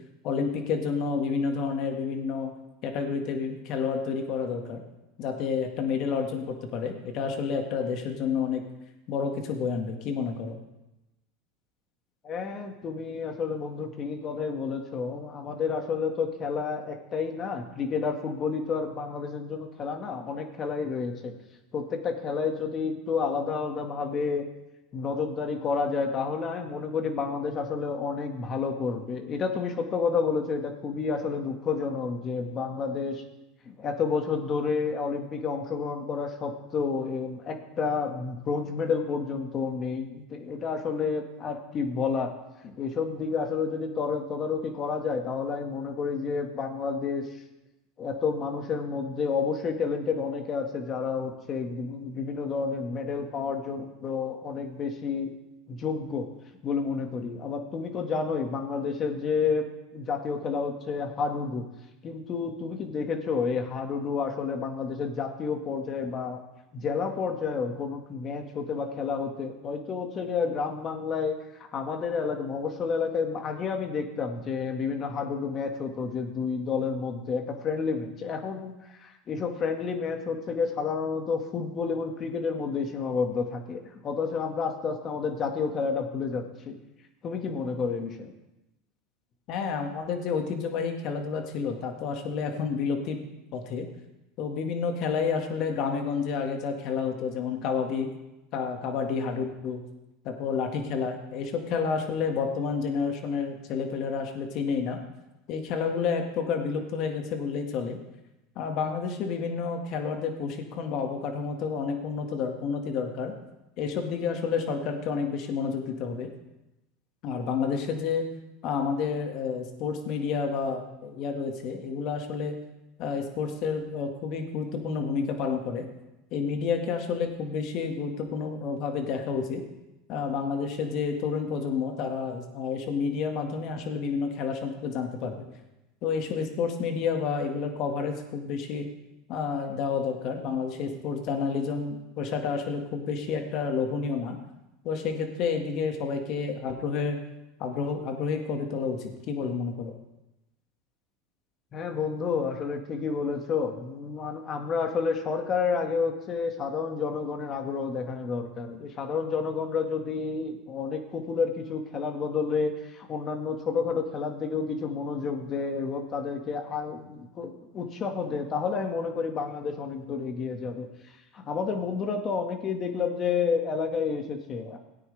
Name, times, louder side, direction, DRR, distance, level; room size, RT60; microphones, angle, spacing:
voice 1, 0.2-2.5 2.8-4.8 5.2-8.6 9.1-10.5 89.5-93.2 93.5-93.9 94.4-98.1 98.5-99.8 100.2-105.0 105.5-108.0 108.6-113.3 113.8-116.3 117.2-118.3 118.6-122.5 123.0-125.9 126.3-129.6 130.1-135.5 136.0-138.9 139.3-144.4 144.8-147.2 147.6-149.9, left 5 dB, 55° left, 4 dB, 2.0 m, -30 dB
voice 2, 12.2-21.4 21.7-24.5 24.9-33.2 33.7-42.3 42.6-47.2 48.0-55.3 55.7-56.3 56.6-61.7 62.0-66.4 66.7-78.7 79.0-86.8 87.2-88.3 151.7-170.9 171.3-174.8, left 5 dB, 40° left, 4 dB, 2.0 m, -30 dB
18.0 x 9.1 x 3.5 m, 0.97 s
hypercardioid pair, 95°, 0 cm